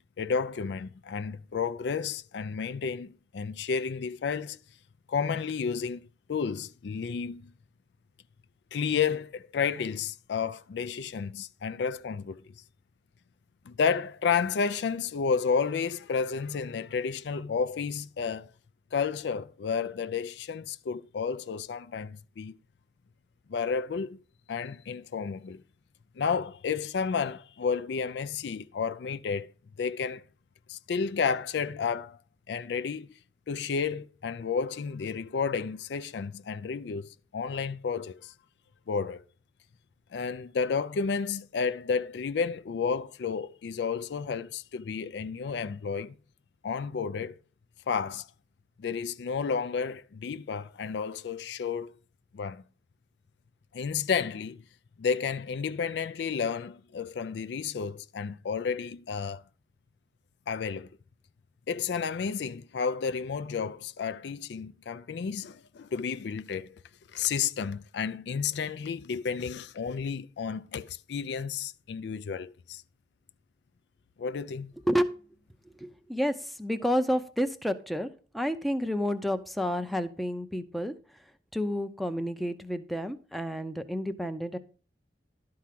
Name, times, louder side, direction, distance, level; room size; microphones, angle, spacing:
voice 1, 0.2-4.6 5.1-7.5 8.7-12.6 13.7-18.5 18.9-22.6 23.5-24.2 24.5-25.6 26.2-29.5 29.8-30.2 30.7-32.2 32.5-33.1 33.5-38.3 38.9-39.2 40.1-46.1 46.6-47.4 47.9-48.3 48.8-51.9 52.3-52.6 53.7-54.6 55.0-59.4 60.5-60.9 61.7-66.8 67.1-72.8 74.2-74.7, left 6 dB, 65° left, 0.4 m, -31 dB
voice 2, 75.8-78.1 78.3-80.9 81.5-84.6, equal, ahead, 0.6 m, -30 dB
12.0 x 4.8 x 5.8 m
head